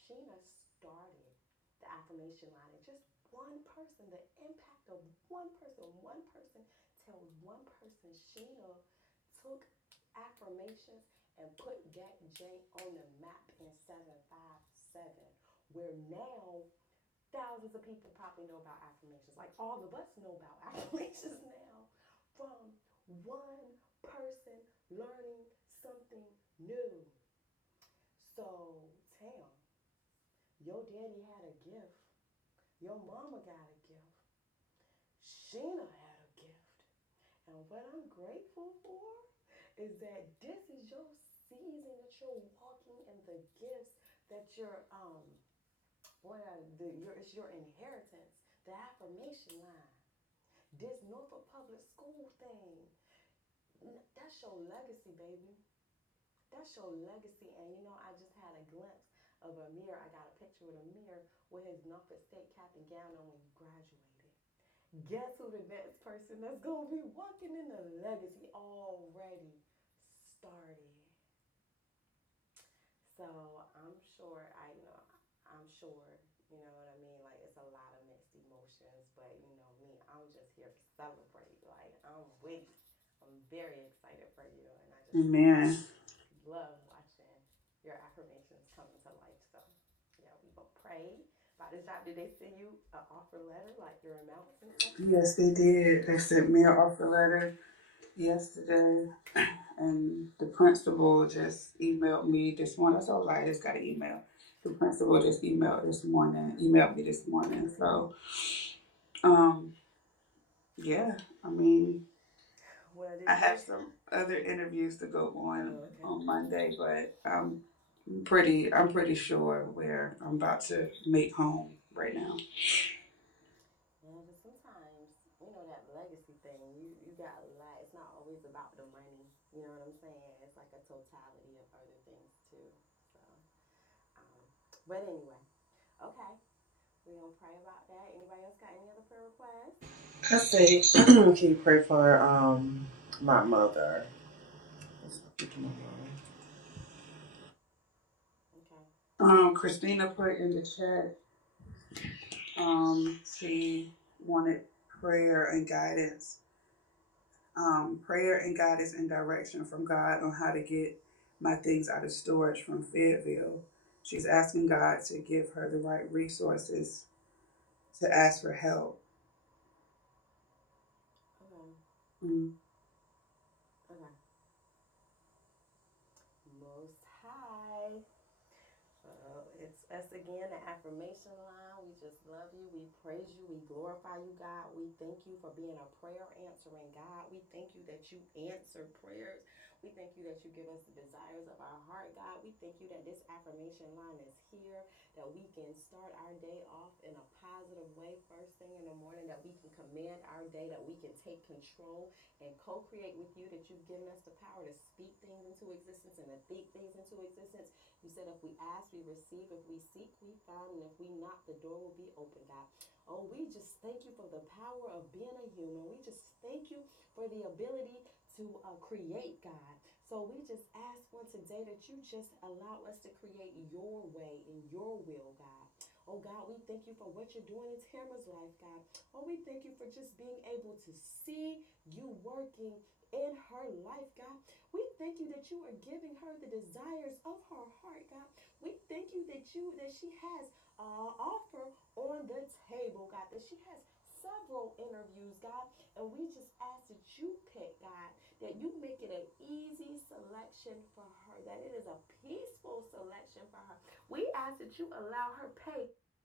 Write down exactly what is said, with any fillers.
Sheena started the affirmation line, and just one person, the impact of one person, one person tells one person, Sheena took affirmations and put Jack J on the map in seven five seven, where now thousands of people probably know about affirmations. Like all of us know about affirmations now, from one person learning something new. So, Tam, your daddy had a gift. Your mama got a gift. Sheena had a gift. And what I'm grateful for is that this is your season, that you're walking in the gifts, that you're, um, what are the, your, it's your inheritance, the affirmation line. This Norfolk Public School thing, that's your legacy, baby. That's your legacy. And you know, I just had a glimpse of Amir. I got a picture with Amir with his Norfolk State cap and gown on when he graduated. Guess who the next person that's going to be walking in the legacy already started? So I'm sure, I you know, I'm sure, you know what I mean? Like, it's a lot of mixed emotions, but you know me, I'm just here to celebrate. Like, I'm with you. I'm very excited for you, and I just Amen. love watching your affirmations come to life. So, yeah, we gonna pray. By this job, did they send you an offer letter, like your amounts and stuff? Yes, they did. They sent me an offer letter yesterday, and the principal just emailed me this morning. So I just got an email. The principal just emailed this morning, emailed me this morning. So, um, yeah, I mean, well, I have some other interviews to go on oh, okay. on Monday, but I'm pretty, I'm pretty sure where I'm about to make home right now. Yeah, but sometimes, you know, that legacy thing, you, you got a lot. It's not always about the money. You know what I'm saying? It's like a totality of other things too. So, um, but anyway, okay. We're going to pray about that. Anybody else got any other prayer requests? I say, can you pray for um my mother? Okay. Um, Christina put in the chat, um, she wanted prayer and guidance. Um, prayer and guidance and direction from God on how to get my things out of storage from Fayetteville. She's asking God to give her the right resources to ask for help. Okay. Mm. Okay. Most High. Well, it's us again, the affirmation line. We just love you. We praise you. We glorify you, God. We thank you for being a prayer answering God. We thank you that you answer prayers. We thank you that you give us the desires of our heart, God. We thank you that this affirmation line is here, that we can start our day off in a positive way first thing in the morning, that we can command our day, that we can take control and co-create with you, that you've given us the power to speak things into existence and to think things into existence. You said if we ask, we receive. If we seek, we find. And if we knock, the door will be open, God. Oh, we just thank you for the power of being a human. We just thank you for the ability to uh, create, God. So we just ask for today that you just allow us to create your way and your will, God. Oh, God, we thank you for what you're doing in Tamara's life, God. Oh, we thank you for just being able to see you working in her life, God. We thank you that you are giving her the desires of her heart, God. We thank you that you that she has an uh, offer on the table, God, that she has several interviews, God, and we just ask that you pick, God, that you make it an easy selection for her, that it is a peaceful selection for her. We ask that you allow her pay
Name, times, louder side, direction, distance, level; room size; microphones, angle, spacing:
voice 1, 0.1-0.4 0.8-1.3 1.8-2.9 3.3-6.4 7.1-8.8 9.4-9.6 10.1-11.0 11.4-14.6 14.9-15.2 15.7-16.6 17.3-21.8 22.4-22.7 23.1-23.7 24.0-24.6 24.9-25.5 25.8-26.3 26.6-27.1 28.4-28.9 29.2-29.5 30.6-31.9 32.8-34.0 35.2-36.5 37.5-39.2 39.5-41.1 41.5-43.8 44.3-45.3 46.2-48.2 48.7-49.8 50.8-52.8 53.8-55.6 56.5-59.0 59.4-60.3 60.6-61.2 61.5-62.0 62.3-63.8 64.9-69.6 70.4-70.9 73.2-74.9 75.5-76.2 76.5-80.7 81.0-81.2 81.6-82.6 83.2-85.1 86.4-87.4 87.8-89.6 90.2-90.3 90.6-91.2 91.6-95.2 112.6-113.6 115.6-116.1 124.0-125.1 125.4-126.2 126.4-129.3 129.5-132.2 132.5-132.7 134.2-134.4 134.9-135.4 136.0-136.4 137.1-139.7 145.5-145.9 148.5-148.9 171.4-171.8 173.9-174.1 176.5-178.0 179.0-189.7 190.0-194.8 195.2-202.1 202.4-204.2 204.4-204.7 205.0-207.6 208.0-212.6 213.1-216.1 216.4-216.8 217.2-218.0 218.3-219.7 220.1-222.9 223.2-225.6 226.1-228.8 229.1-230.7 231.3-231.6 231.9-232.8 233.1-240.4 240.8-241.7 242.0-243.8 244.2-245.6 246.0-248.1 248.4-252.0 252.2-255.8, equal, 15° right, 0.9 m, -50 dB
voice 2, 85.1-85.9 94.8-97.5 98.2-104.2 104.6-108.7 109.2-109.7 110.8-112.0 113.3-113.8 114.1-115.8 116.0-117.6 118.1-123.0 149.2-151.1 151.9-153.9 154.2-154.6 154.9-156.1 157.5-160.9 161.4-163.6 164.0-167.0 168.0-168.9 172.2-172.5, left 2 dB, 80° left, 0.9 m, -29 dB
voice 3, 140.2-142.9 143.2-144.1 145.5-146.1, right 2 dB, 45° right, 0.5 m, -23 dB
3.1 x 2.2 x 2.3 m
head